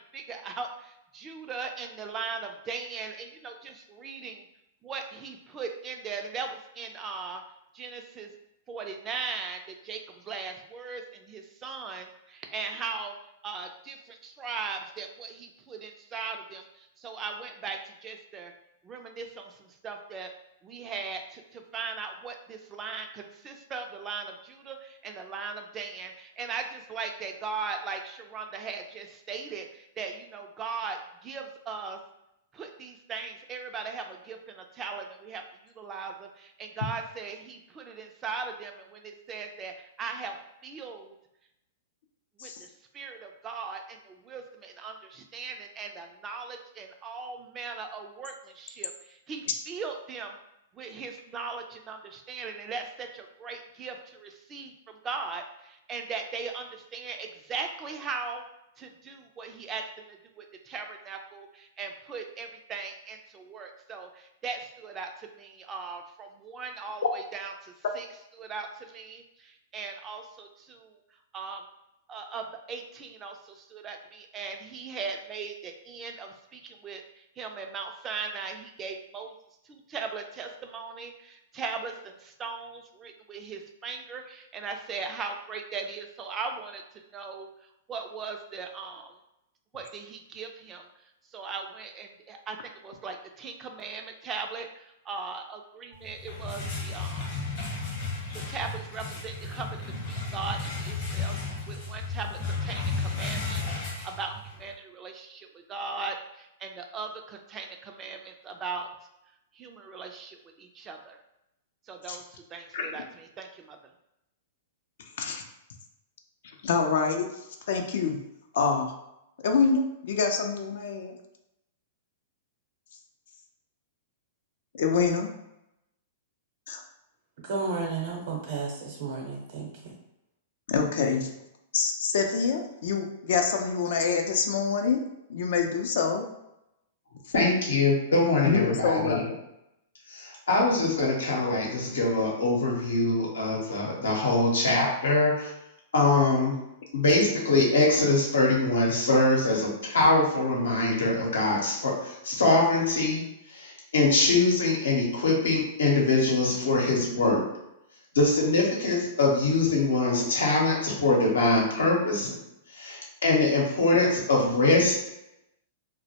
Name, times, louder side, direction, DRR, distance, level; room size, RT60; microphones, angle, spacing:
voice 1, 0.0-4.4 4.8-7.4 7.7-8.3 8.7-10.0 10.3-13.1 13.4-16.6 17.0-18.5 18.8-20.3 20.6-32.0 32.5-35.4 35.8-39.7 40.0-40.3 40.6-41.1 42.4-42.5 42.9-48.9 49.3-50.4 50.8-58.4 58.8-59.8 60.1-68.1 68.4-70.9 71.3-71.6 72.1-77.0 77.4-79.3 79.7-86.8 87.1-87.5 87.9-89.1 89.7-90.8 91.3-92.6 92.8-97.3 98.5-101.4 101.7-108.9 109.6-111.2 111.9-113.8, right 4 dB, 25° right, 4 dB, 0.3 m, -38 dB
sound 1, 96.0-104.7, left 3 dB, 55° left, 0.8 m, -33 dB
voice 2, 116.6-117.3 117.7-118.2 118.5-118.9 119.4-121.2 124.7-125.3 126.7-126.8 130.7-131.3 131.7-135.0 135.3-136.3 138.4-139.4, left 5 dB, 70° left, 4 dB, 0.4 m, -26 dB
voice 3, 127.4-129.9, right 4 dB, 65° right, -2 dB, 0.7 m, -33 dB
voice 4, 137.3-139.2 140.1-145.5 145.9-146.5 146.9-153.2 153.5-157.4 158.1-162.4 162.7-165.1, left 2 dB, 85° left, -2 dB, 0.8 m, -23 dB
2.1 x 2.0 x 2.8 m, 0.84 s
hypercardioid pair, 120°, 0 cm